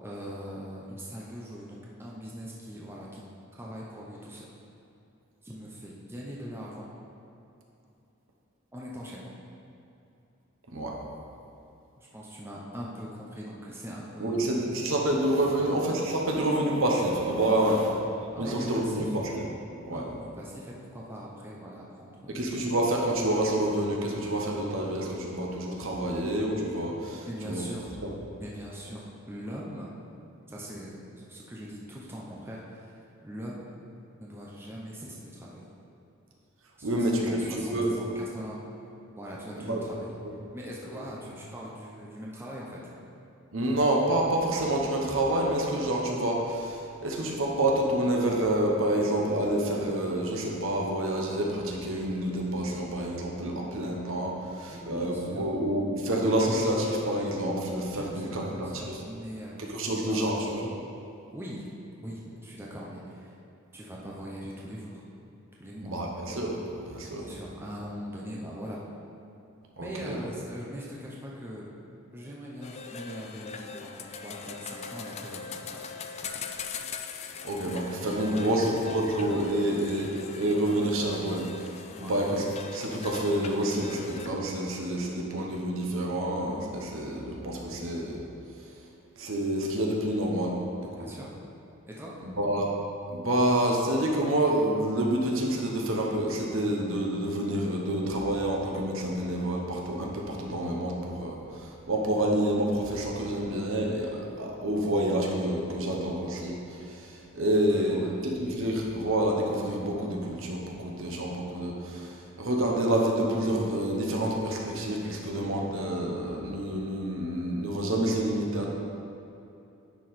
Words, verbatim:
Euh, on single, donc un business qui, voilà, qui travaille pour lui tout seul, qui me fait gagner de l'argent en étant chez moi. Ouais. Je pense que tu m'as un peu compris, donc c'est un peu. Oui, c'est- ça s'appelle du revenu. En fait, ça s'appelle du revenu passif. Voilà. Une Revenu source de revenu passif, passif. Ouais. revenu passif, et pourquoi pas après, voilà, prendre Et qu'est-ce que tu vas faire quand tu auras ce revenu? Qu'est-ce que tu vas faire de ta vie? Est-ce que tu vas toujours travailler ou tu vas. Mais Tu bien sûr, vas- mais bien sûr, l'homme, ça c'est ce que je dis tout le temps, mon frère, l'homme ne doit jamais cesser de travailler. Oui, Sauf mais tu, s'il a tu soixante-dix ans, peux. quatre-vingts ans, voilà, tu vas toujours travailler. Mais est-ce que voilà, tu, tu parles du, du même travail en fait? Non, pas, pas forcément du même travail, mais est-ce que genre tu vas. Est-ce que tu vas pas te tourner vers, euh, par exemple, aller faire, euh, je sais pas, voyager, pratiquer une de tes passions, par exemple, en plein temps, euh, ou, ou faire de l'associatif, par exemple, faire du caritatif, Mais euh, quelque chose de genre, tu vois. oui, oui, je suis d'accord, mais tu vas pas voyager tous les jours, tous les mois. Bah, bien sûr, bien sûr. Bien sûr, à un moment donné, bah voilà. Mais, Ok. euh, c'est- mais je te cache pas que j'aimerais bien finir avec trois, quatre, cinq ans et que voilà. Ok, donc faire une grosse contrôle et, et, et revenir chaque mois. Par Voilà. exemple, c'est tout à fait aussi respectable, c'est c'est- c'est des points de vue différents, c'est- c'est- je pense que c'est c'est ce qu'il y a de plus normal. Bien sûr. Et toi? Bah, bah, c'est-à-dire que moi, le but ultime, c'était de faire un peu, c'était de, de, de venir, de travailler en tant que médecin bénévole partout, un peu partout dans le monde pour, euh, bon, pour allier ma profession que j'aime bien et, euh, au voyage que, que j'adore aussi. C'est Et cool. découvrir, voilà, découvrir beaucoup de cultures, beaucoup de gens, beaucoup de, regarder la vie de plusieurs euh, différentes perspectives, puisque le monde euh, ne, ne- ne va jamais se limiter à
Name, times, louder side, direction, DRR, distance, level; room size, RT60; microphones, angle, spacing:
voice 1, 0.0-3.2 3.5-4.5 5.4-6.9 8.7-9.4 12.0-14.5 15.5-15.7 17.6-17.8 18.3-19.1 19.9-22.4 27.3-27.9 28.4-29.9 30.5-33.7 34.2-35.7 36.8-38.6 39.2-40.1 40.5-42.9 54.7-55.5 57.9-60.2 61.3-61.8 62.0-63.4 63.7-65.0 65.6-66.0 67.2-68.8 69.8-71.7 72.1-75.8 76.2-76.4 77.6-77.7 78.1-78.8 79.5-79.7 81.9-82.2 91.0-91.3 91.9-92.1 107.5-108.2, equal, 10° right, -4 dB, 0.8 m, -41 dB
voice 2, 14.2-17.8 18.4-19.1 19.3-19.4 19.8-20.0 22.3-27.6 28.0-28.1 36.8-37.9 39.7-39.8 40.2-40.3 43.5-59.0 59.6-60.7 65.8-66.6 66.8-67.2 69.8-70.2 77.4-81.7 82.0-82.4 82.7-88.2 89.2-91.0 92.2-92.7 93.1-108.1 108.4-118.7, right 1 dB, 60° right, -1 dB, 1.1 m, -28 dB
sound 1, 72.6-84.3, left 5 dB, 30° left, 0.3 m, -41 dB
10.0 x 4.8 x 4.2 m, 2.8 s
head